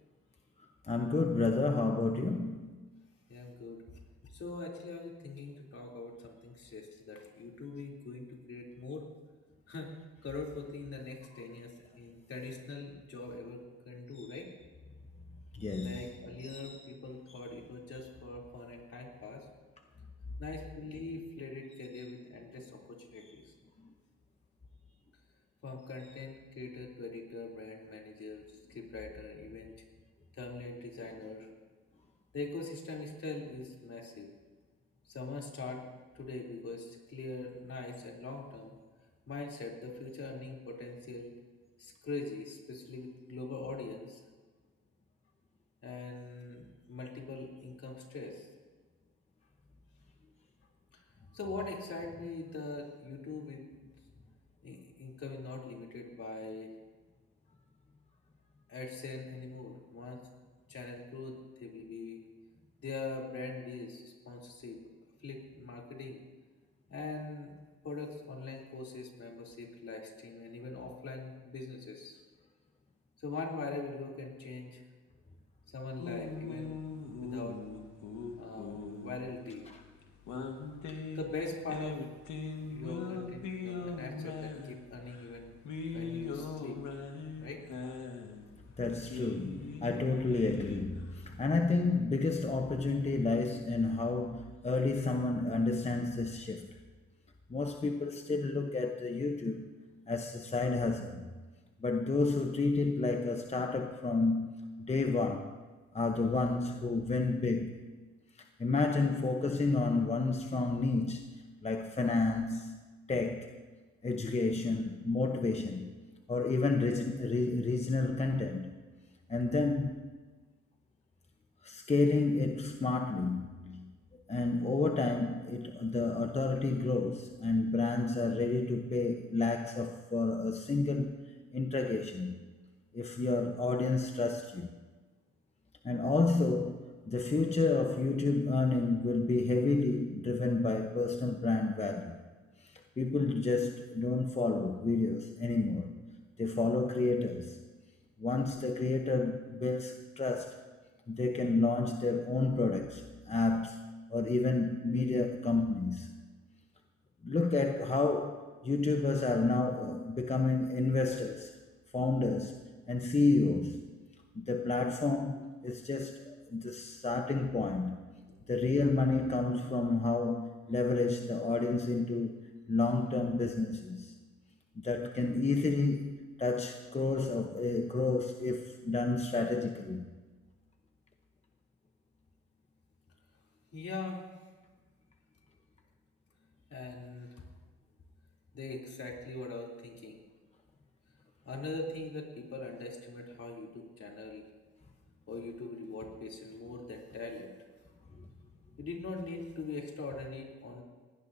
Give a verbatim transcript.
I'm good, brother. How about you? Yeah, I'm good. So actually, I was thinking to talk about something serious that YouTube is going to create more crorepati in the next ten years in traditional job ever can do, right? Like Yes. earlier, people thought it was just for fun and time pass. Now it's fully fledged career with endless opportunities. From content creator to editor, brand manager, scriptwriter, event thumbnail designer, the ecosystem still is massive. Someone start today because clear, nice, and long-term mindset. The future earning potential is crazy, especially with global audience and multiple income stress. So, what excites me the YouTube with i- income is not limited by AdSense anymore. Once channel growth, they will be their brand deals, sponsorship, affiliate marketing, and products, online courses, membership, live stream, and even offline businesses. So one viral video can change someone's life even without uh, virality. One The day best part of everything your will content become be the natural that keep alright. earning even when Be you sleep, alright. right? That's true. I totally agree. And I think biggest opportunity lies in how early someone understands this shift. Most people still look at the YouTube as a side hustle, but those who treat it like a startup from day one are the ones who win big. Imagine focusing on one strong niche like finance, tech, education, motivation, or even reg- re- regional content, and then scaling it smartly. And over time, it, the authority grows, and brands are ready to pay lakhs of, for a single integration if your audience trusts you. And also, the future of YouTube earning will be heavily driven by personal brand value. People just don't follow videos anymore, they follow creators. Once the creator builds trust, they can launch their own products, apps, or even media companies. Look at how YouTubers are now uh, becoming investors, founders, and C E Os. The platform is just the starting point. The real money comes from how leverage the audience into long-term businesses that can easily touch crores of uh, crores if done strategically. Yeah, and they exactly what I was thinking. Another thing that people underestimate how YouTube channel or YouTube reward patient more than talent. You did not need to be extraordinary on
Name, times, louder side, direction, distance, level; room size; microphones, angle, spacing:
voice 1, 0.9-2.7 14.2-14.3 15.5-16.0 16.4-16.8 88.8-96.7 97.5-99.7 100.1-101.3 101.8-105.5 105.9-107.8 108.6-111.2 111.6-112.8 113.1-113.6 114.0-116.0 116.3-118.7 119.3-120.0 121.6-123.9 124.3-131.2 131.5-132.4 132.9-134.7 135.8-142.2 143.0-145.9 146.4-147.6 148.2-150.6 151.1-153.8 154.1-156.1 157.2-161.5 161.9-162.6 162.9-163.8 164.4-168.0 168.5-174.1 174.8-180.0, left 3 dB, 20° left, 0.9 m, -30 dB
voice 2, 3.3-4.0 4.3-9.0 9.7-9.9 10.2-14.5 15.8-19.4 20.4-23.5 25.6-29.7 30.3-31.5 32.3-34.3 35.0-38.8 39.3-41.3 41.8-44.2 45.8-48.5 50.9-51.0 51.3-53.6 54.6-56.7 58.7-60.2 60.7-62.2 62.8-64.8 65.2-66.2 66.9-67.5 67.8-72.2 73.2-74.8 75.7-76.8 77.2-77.6 78.4-79.7 81.1-82.0 82.7-85.5 85.9-86.8 87.3-87.6 168.3-168.5 183.7-184.2 186.7-187.4 188.5-190.2 191.4-194.4 195.3-197.5 198.8-200.8, left 3 dB, 50° left, 3.3 m, -42 dB
sound 1, 76.0-91.5, left 4 dB, 75° left, 1.8 m, -42 dB
20.5 x 17.5 x 2.8 m
cardioid pair, 90°, 30 cm